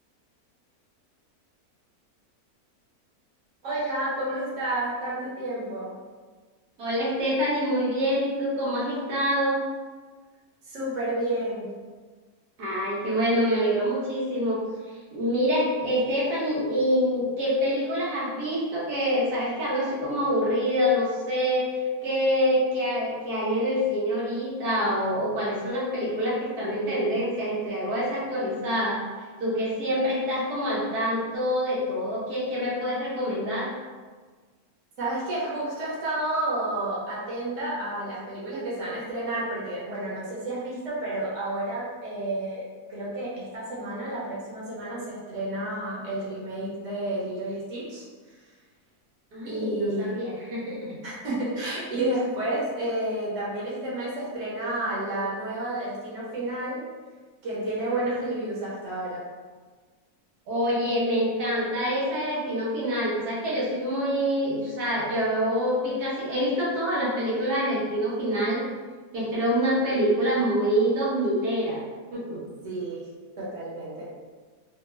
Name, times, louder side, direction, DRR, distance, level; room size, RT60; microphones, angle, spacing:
voice 1, 3.6-5.9 10.7-11.7 35.0-42.6 42.9-48.0 49.4-50.1 51.0-56.8 57.4-59.2 72.6-73.1 73.4-74.0, right 1 dB, 55° right, -8 dB, 1.3 m, -30 dB
voice 2, 6.8-9.6 12.6-29.0 29.4-33.7 49.3-51.0 60.5-68.6 69.1-71.8 72.1-72.4, equal, 85° right, -7 dB, 1.4 m, -26 dB
3.5 x 2.2 x 3.0 m, 1.4 s
omnidirectional pair, 1.6 m